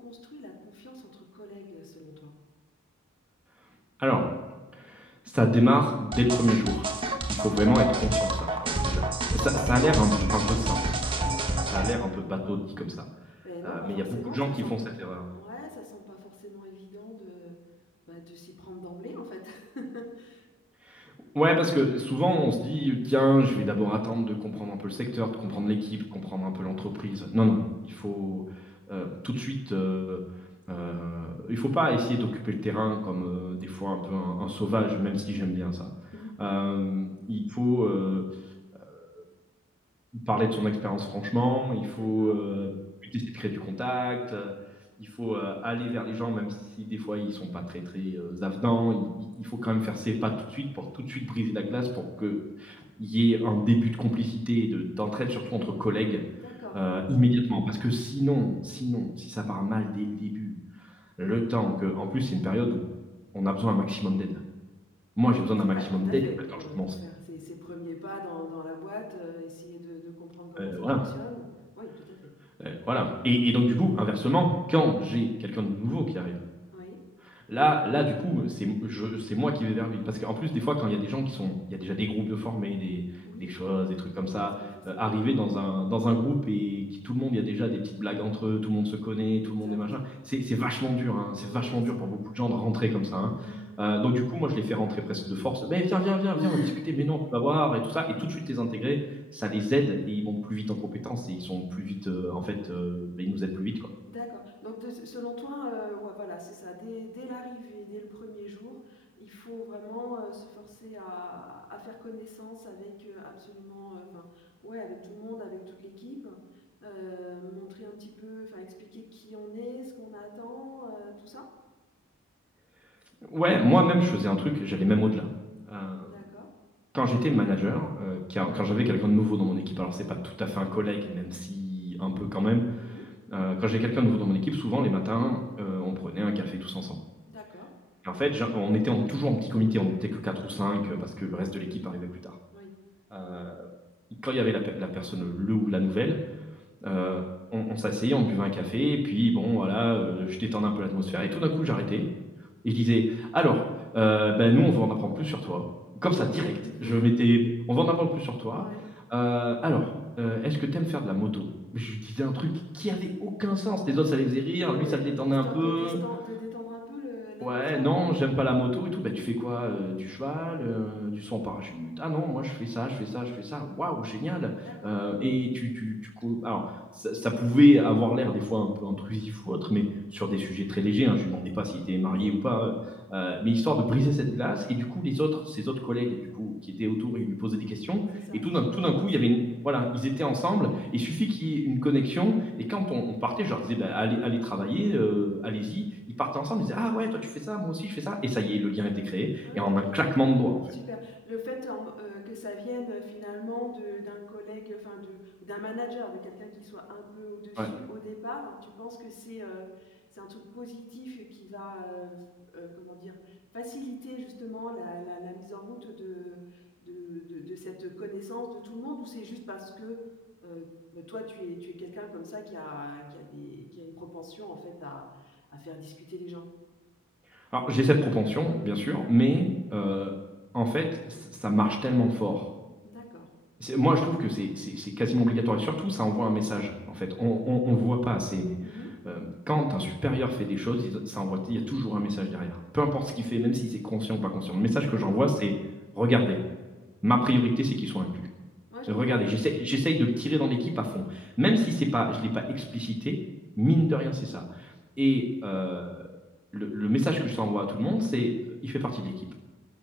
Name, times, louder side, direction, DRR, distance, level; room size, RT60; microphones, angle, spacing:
voice 1, 0.0-2.3 7.5-7.7 9.3-9.6 11.6-11.9 13.4-14.8 15.3-17.6 18.1-20.5 25.4-25.6 36.1-36.3 41.9-42.4 56.4-56.8 65.3-71.4 71.8-72.3 76.7-77.0 83.2-83.5 84.3-85.4 89.4-89.8 91.3-92.1 93.4-93.6 96.3-96.8 104.1-116.4 116.8-121.4 126.0-126.5 132.8-133.0 137.3-137.7 142.5-142.7 156.6-157.0 158.5-158.8 164.6-168.1 169.0-169.3 174.6-174.9 182.0-182.4 188.1-188.4 188.7-189.4 199.4-200.0 200.7-209.7 210.1-212.2 212.5-213.1 213.5-220.0 220.4-220.7 220.9-226.5 228.5-228.8 232.8-233.3 238.6-238.9 244.7-245.1 248.7-249.2, left 1 dB, 55° left, -1 dB, 3.0 m, -40 dB
voice 2, 4.0-4.3 4.7-6.9 7.3-10.8 11.6-13.0 13.6-15.3 20.9-30.2 30.7-35.9 36.4-38.2 38.9-39.2 40.3-42.7 43.1-44.5 45.0-47.6 47.9-56.2 56.7-60.6 61.2-62.9 63.3-64.4 65.2-66.2 66.7-66.9 70.6-71.0 72.6-76.4 77.3-84.5 84.8-90.0 90.2-93.3 93.8-96.6 96.9-99.0 99.3-100.8 101.0-103.9 123.3-125.3 125.7-126.1 126.9-133.0 133.3-137.0 138.0-142.3 143.1-143.7 144.2-146.2 146.8-147.3 147.5-152.1 152.6-153.6 153.9-155.6 156.0-156.5 156.8-158.6 159.1-159.9 160.2-166.0 167.4-176.6 176.9-179.8 180.1-182.7 183.1-188.0 188.3-189.4 189.6-195.8 196.2-200.6 207.6-207.7 227.5-230.1 230.5-232.5 233.6-245.5 246.0-246.4 247.0-248.3 248.9-253.2 253.6-256.0 256.5-258.3 258.6-259.1, equal, 5° right, 0 dB, 1.5 m, -27 dB
sound 1, 6.1-11.9, right 2 dB, 25° right, 1.1 m, -28 dB
13.0 x 7.0 x 9.5 m, 1.2 s
head